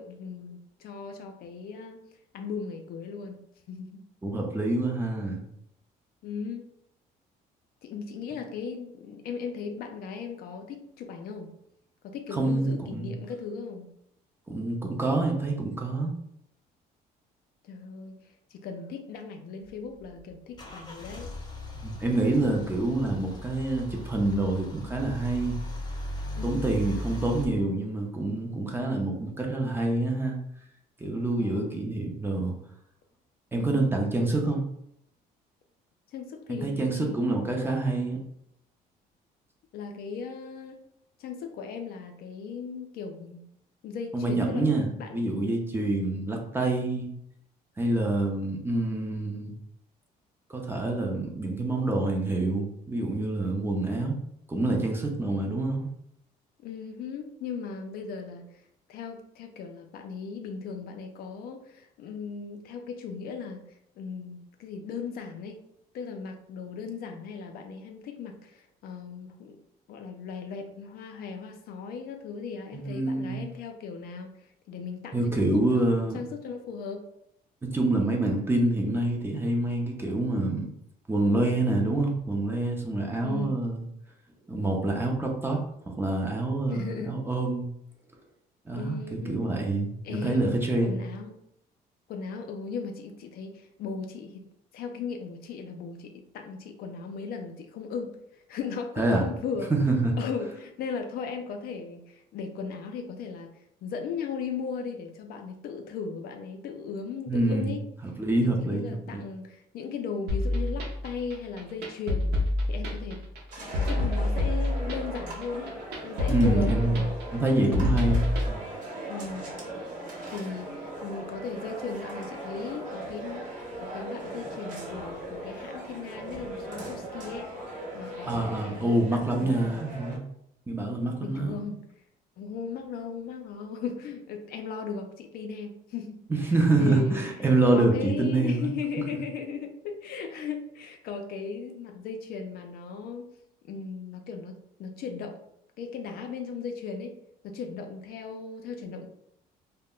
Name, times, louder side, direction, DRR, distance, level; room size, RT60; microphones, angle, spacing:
voice 1, 0.0-2.0 2.3-3.4 3.7-4.0 6.2-6.7 7.8-11.5 12.0-13.9 17.6-18.2 18.5-21.4 26.4-26.7 31.4-31.8 33.5-33.9 36.1-37.2 39.7-40.8 41.2-43.4 43.8-44.7 44.9-45.4 56.6-58.5 58.9-63.6 64.0-65.6 65.9-69.6 69.9-77.0 83.2-83.6 86.7-87.2 88.7-89.4 90.0-90.5 90.8-91.3 92.1-94.5 94.7-99.7 100.2-103.5 103.8-107.8 108.4-112.4 112.6-113.2 113.6-115.8 116.0-117.1 117.7-118.2 119.1-119.5 120.3-127.7 127.9-129.8 131.2-131.8 132.4-136.5 136.8-137.3 137.7-143.3 143.6-145.4 145.8-147.2 147.4-149.1, left 5 dB, 65° left, 5 dB, 0.4 m, -37 dB
voice 2, 4.2-5.4 12.3-13.1 14.5-16.1 21.7-25.6 26.4-30.4 31.0-32.6 33.5-34.6 36.5-38.2 44.1-47.1 47.8-49.5 50.5-54.2 54.5-55.9 72.7-73.4 75.1-76.2 77.6-80.7 81.1-83.8 84.5-85.6 85.9-87.7 88.7-91.0 99.0-99.2 99.7-100.2 107.3-107.7 108.0-109.2 116.3-117.0 117.3-118.6 128.3-130.2 130.7-131.6 136.3-138.7, right 2 dB, 15° right, 1 dB, 0.5 m, -26 dB
Car / Engine starting / Idling, 19.6-27.4, left 1 dB, 25° left, 0.7 m, -38 dB
sound 1, 110.3-118.5, left 2 dB, 75° right, 0.7 m, -27 dB
sound 2, 113.5-130.2, right 1 dB, 50° right, 0.9 m, -39 dB
2.1 x 2.1 x 3.6 m, 0.74 s
cardioid pair, 110°, 17 cm